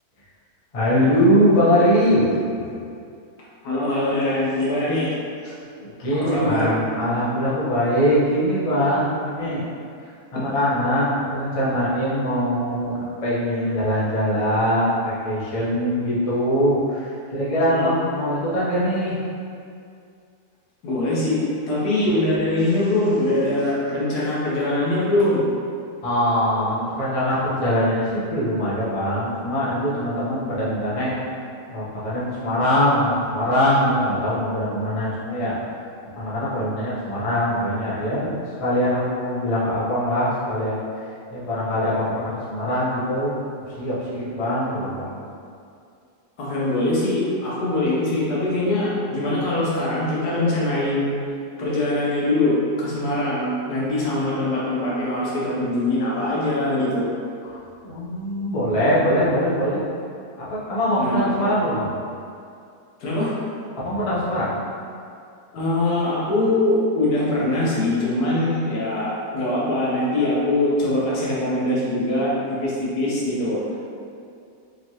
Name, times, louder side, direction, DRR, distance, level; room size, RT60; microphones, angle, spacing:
voice 1, 0.7-2.2 2.6-2.7 5.8-9.6 10.0-19.2 26.0-31.1 31.7-35.6 36.2-38.3 38.6-40.8 41.3-43.4 43.8-45.2 57.8-59.8 60.4-61.9 63.8-64.6, equal, 30° left, -9 dB, 0.6 m, -22 dB
voice 2, 3.6-5.1 5.4-5.5 6.1-6.7 17.7-17.9 20.8-21.4 21.7-25.4 44.7-44.9 46.4-51.2 51.6-57.0 61.0-61.5 63.0-63.3 65.5-72.3 72.6-73.8, left 1 dB, 80° left, -6 dB, 1.4 m, -22 dB
4.3 x 2.7 x 3.0 m, 2.4 s
omnidirectional pair, 1.7 m